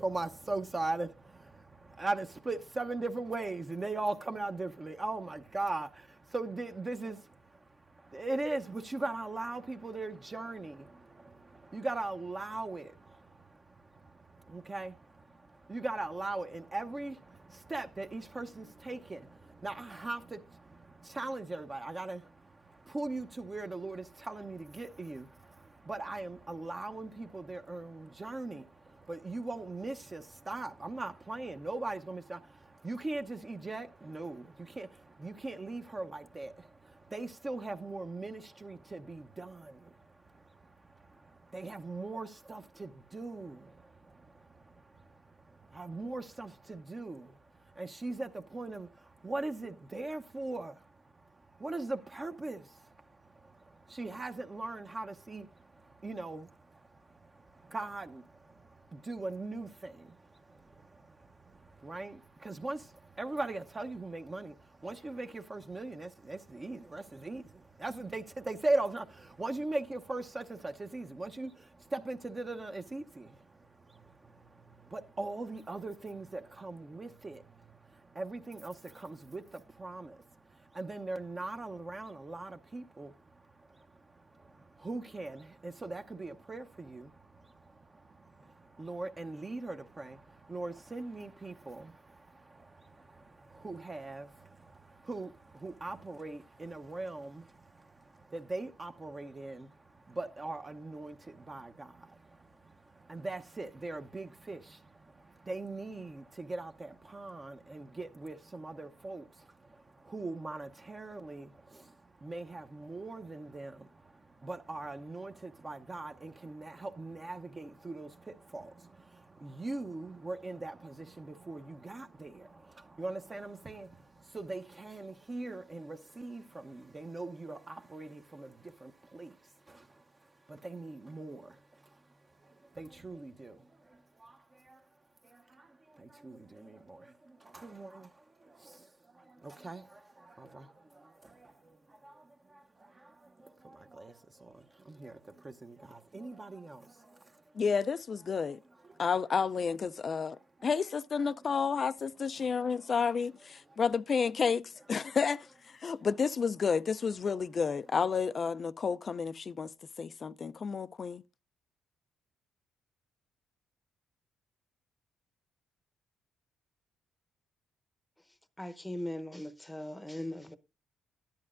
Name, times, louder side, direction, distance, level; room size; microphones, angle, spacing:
voice 1, 0.0-7.6 8.0-47.4 47.8-50.9 51.6-80.2 80.5-83.2 83.6-83.9 84.3-129.4 129.7-130.0 130.5-131.6 132.4-134.8 135.2-138.1 138.4-138.7 139.6-139.8 140.4-147.3 148.9-149.0 150.1-150.2 152.6-152.7, right 2 dB, 25° right, 0.8 m, -41 dB
voice 2, 147.6-148.6 149.0-150.4 150.6-155.5 155.8-159.7 160.0-161.2, left 5 dB, 45° left, 0.4 m, -31 dB
voice 3, 168.6-170.6, left 1 dB, 10° left, 0.9 m, -39 dB
13.0 x 10.5 x 2.5 m
cardioid pair, 90°, 0 cm